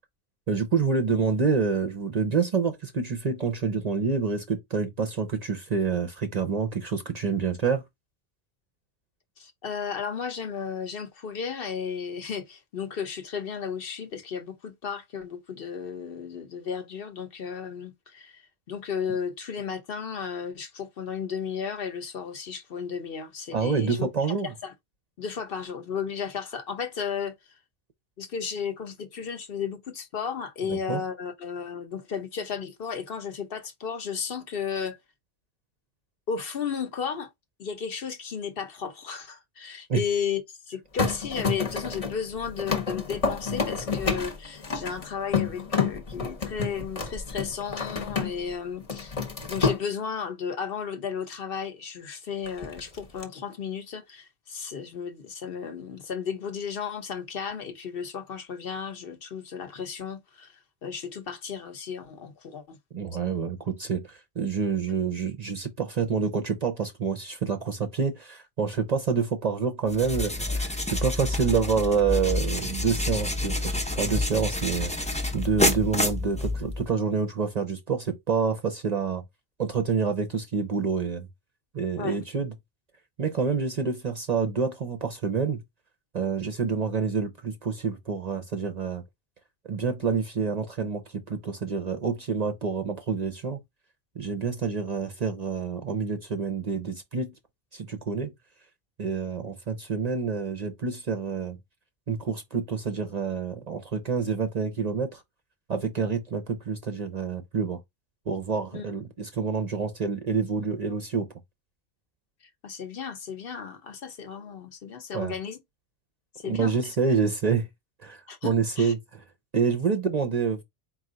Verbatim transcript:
Bah, du coup, je voulais te demander, euh, je voulais bien savoir qu'est-ce que tu fais quand tu as du temps libre. Est-ce que tu as une passion que tu fais euh, fréquemment, quelque chose que tu aimes bien faire? Euh, alors moi j'aime euh, j'aime courir et donc euh, je suis très bien là où je suis parce qu'il y a beaucoup de parcs, beaucoup de, de- de verdure. Donc, euh, donc euh, tous les matins euh, je cours pendant une demi-heure et le soir aussi je cours une demi-heure. C'est Ah ouais, les... deux Je fois par m'oblige à faire jour? ça deux fois par jour. Je m'oblige à faire ça. En fait, euh, parce que j'ai, quand j'étais plus jeune, je faisais beaucoup de sport et D'accord. euh, euh, donc je suis habituée à faire du sport. Et quand je fais pas de sport, je sens que au fond de mon corps, il y a quelque chose qui n'est pas propre. Et c'est comme si j'avais, de toute façon, j'ai besoin de, de me dépenser parce que j'ai un travail avec, euh, qui est très, très stressant. Et euh, donc j'ai besoin de, avant le- d'aller au travail, je fais, euh, je cours pendant trente minutes. C'est- je me- ça me, ça me dégourdit les jambes, ça me calme. Et puis le soir, quand je reviens, je toute la pression, euh, je fais tout partir aussi en, en courant. Ouais, ouais, écoute, c'est, je, je, je, je sais parfaitement de quoi tu parles parce que moi aussi je fais de la course à pied. Bon, je fais pas ça deux fois par jour quand même. C'est pas facile d'avoir euh, deux séances, de, pas deux séances, mais deux, deux moments de toute, la toute la journée où tu vas faire du sport. C'est pas facile à entretenir avec tout ce qui est boulot et, et, et Ouais. études. Mais quand même, j'essaie de faire ça deux à trois fois par semaine. Euh, j'essaie de m'organiser le plus possible pour, euh, c'est-à-dire euh, bien planifier un entraînement qui est plutôt, c'est-à-dire euh, optimal pour euh, ma progression. J'aime bien, c'est-à-dire euh, faire euh, en milieu de semaine des, des splits, si tu connais. Et euh, en fin de semaine, euh, j'aime plus faire euh, une course plutôt, c'est-à-dire euh, entre quinze et vingt et un kilomètres avec un rythme un peu plus, c'est-à-dire euh, plus bas, pour voir Mm. euh, est-ce que mon endurance, elle, elle évolue elle aussi ou pas. Ah, c'est bien, c'est bien. Ah, ça, c'est vraiment, c'est bien, c'est Ouais. organisé. C'est Bah, bien. j'essaie, j'essaie, on essaie. Et je voulais te demander, euh,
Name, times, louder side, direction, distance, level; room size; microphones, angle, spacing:
voice 1, 0.5-7.8 23.5-24.5 30.6-31.0 39.9-40.0 62.9-79.2 79.6-81.3 81.7-82.5 83.2-85.6 86.1-89.0 89.6-93.6 94.2-97.3 97.7-98.3 99.0-101.6 102.1-105.2 105.7-107.8 108.3-111.3 115.1-115.3 116.4-117.7 118.0-119.2 119.5-120.6, right 5 dB, 45° right, 0.6 m, -27 dB
voice 2, 9.4-18.4 18.7-24.1 24.4-24.7 25.2-27.3 28.2-35.0 36.3-37.3 37.6-40.4 40.7-49.2 49.5-62.8 63.2-63.4 82.0-82.2 108.7-108.9 112.6-115.6 116.4-116.8 118.3-118.9, left 7 dB, 60° left, 0.9 m, -34 dB
sound 1, 41.0-48.5 48.8-49.8 52.5-53.2, left 5 dB, 35° left, 0.9 m, -29 dB
sound 2, 69.9-76.9, left 2 dB, 10° left, 0.5 m, -28 dB
4.4 x 2.4 x 3.8 m
omnidirectional pair, 1.1 m